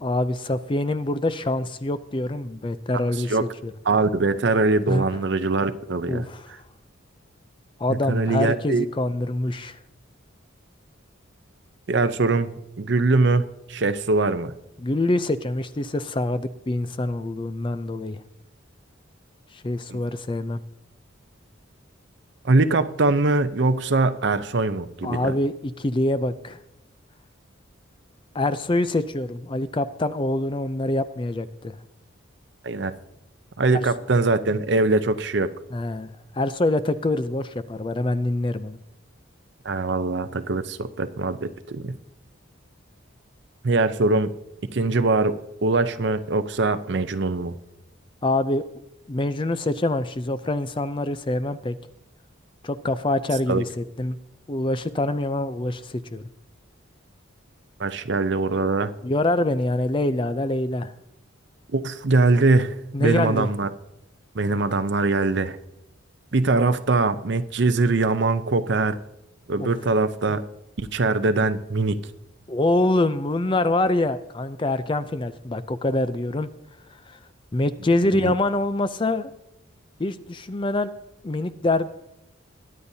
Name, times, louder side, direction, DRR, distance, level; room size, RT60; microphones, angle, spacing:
voice 1, 0.0-3.7 4.9-5.1 6.1-6.5 7.8-9.8 14.8-18.2 19.5-20.6 25.0-26.6 28.3-31.8 33.7-33.9 35.7-38.8 48.2-48.6 49.1-51.7 52.6-54.2 54.5-56.2 59.0-60.9 62.9-63.5 69.6-69.7 72.5-76.5 76.9-77.2 77.5-79.3 80.0-80.9 81.2-81.9, left 2 dB, 25° left, 12 dB, 0.4 m, -25 dB
voice 2, 3.9-6.3 7.9-8.9 11.9-12.5 12.8-14.6 19.9-20.0 22.4-25.3 32.6-32.9 33.6-35.5 39.6-42.0 43.6-44.3 44.7-45.4 45.6-47.5 53.5-53.6 57.8-58.9 61.7-63.7 64.3-65.6 66.3-69.0 69.5-70.4 70.8-72.0 78.2-78.3, right 3 dB, 55° right, 11 dB, 0.6 m, -22 dB
22.0 x 9.8 x 2.8 m, 0.89 s
head